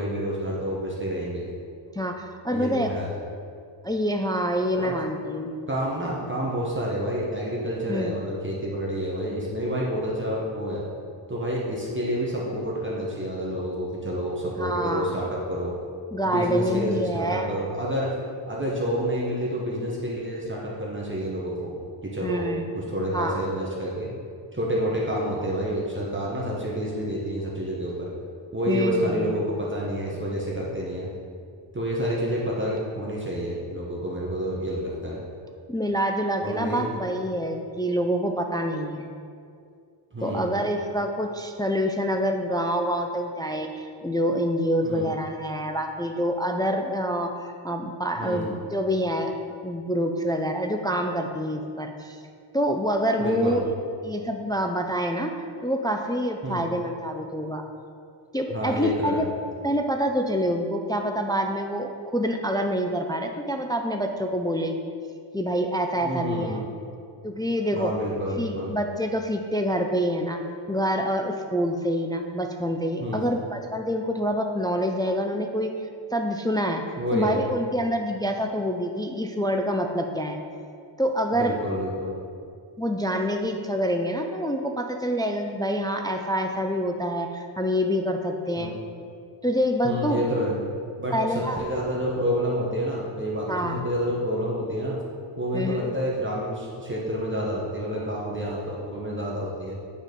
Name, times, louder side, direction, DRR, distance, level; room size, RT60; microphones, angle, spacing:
voice 1, 0.0-1.5 2.5-3.1 4.7-5.0 5.7-10.8 11.3-15.7 16.2-18.1 18.5-21.7 22.0-22.5 22.7-24.1 24.5-28.1 28.5-31.1 31.7-35.2 36.4-36.9 40.1-40.4 44.8-45.1 48.2-48.4 53.2-53.6 56.4-56.6 58.5-59.2 66.0-66.6 67.7-68.7 73.0-73.2 77.0-77.4 81.3-82.1 88.6-88.7 89.8-90.6 91.0-95.0 95.4-99.8, equal, 25° right, -5 dB, 1.1 m, -28 dB
voice 2, 1.9-2.9 3.8-5.5 7.9-8.1 14.6-15.1 16.1-17.5 22.2-22.7 23.1-23.4 28.7-29.3 35.7-39.1 40.2-49.3 49.6-52.2 52.5-53.6 54.0-55.3 55.6-57.6 58.3-59.3 59.6-64.7 65.3-66.6 67.2-67.9 68.4-70.4 70.7-75.7 76.1-76.8 77.1-80.4 81.0-81.6 82.8-88.8 89.4-90.2 91.1-91.6 93.5-93.8 95.5-95.9, equal, 10° left, 4 dB, 0.3 m, -26 dB
8.9 x 4.3 x 5.2 m, 2.3 s
wide cardioid pair, 125°, 49 cm